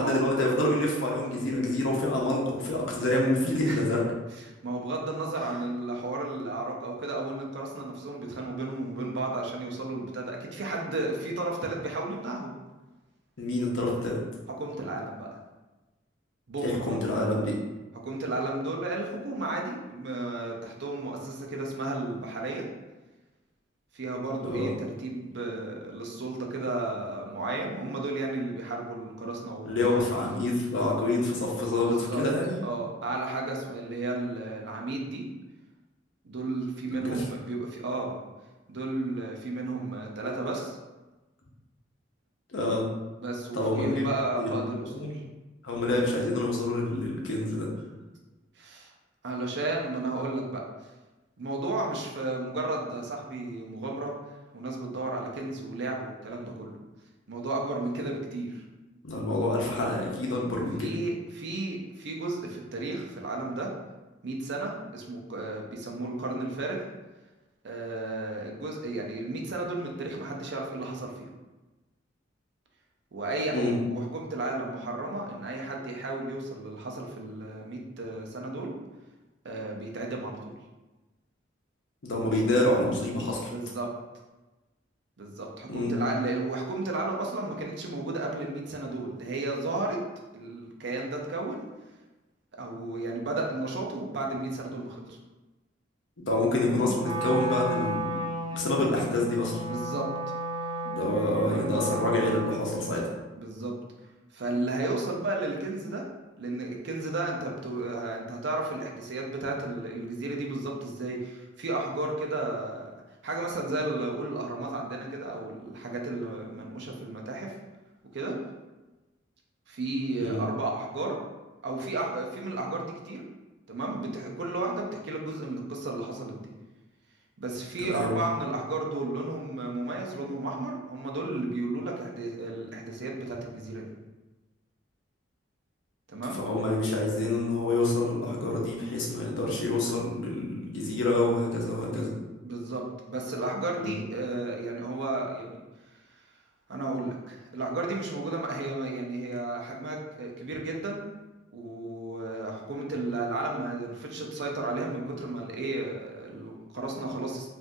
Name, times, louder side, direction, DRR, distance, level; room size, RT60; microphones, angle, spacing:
voice 1, 0.0-4.0 13.4-14.2 16.6-17.5 24.4-24.7 29.7-32.5 36.8-37.2 42.5-42.9 43.5-44.1 44.4-45.2 45.6-47.7 59.0-60.9 73.5-73.7 82.0-83.5 85.7-85.9 96.2-98.1 98.5-99.5 100.8-103.1 120.2-120.4 127.8-128.1 136.3-142.1 143.8-144.0, left 2 dB, 85° left, -2 dB, 0.8 m, -27 dB
voice 2, 4.5-12.6 14.6-15.4 16.5-17.0 18.0-22.7 23.9-30.0 31.8-32.2 32.6-35.3 36.2-38.2 38.7-40.8 43.2-45.2 48.6-48.9 49.2-50.6 51.4-56.7 57.3-58.6 60.8-63.7 64.2-66.8 67.6-71.3 73.1-78.7 79.4-80.4 83.5-83.9 85.2-90.0 90.3-91.6 92.6-95.2 99.7-100.1 101.4-101.8 103.4-103.7 104.3-106.0 106.4-112.9 113.2-117.5 118.1-118.4 119.7-121.2 121.6-123.2 123.7-126.4 127.4-133.9 136.1-136.4 142.4-145.6 146.7-151.0 151.5-157.5, right 2 dB, 65° right, 0 dB, 0.6 m, -33 dB
Wind instrument woodwind instrument, 97.0-103.0, equal, 25° right, 0.3 m, -33 dB
2.6 x 2.6 x 3.5 m, 1.1 s
head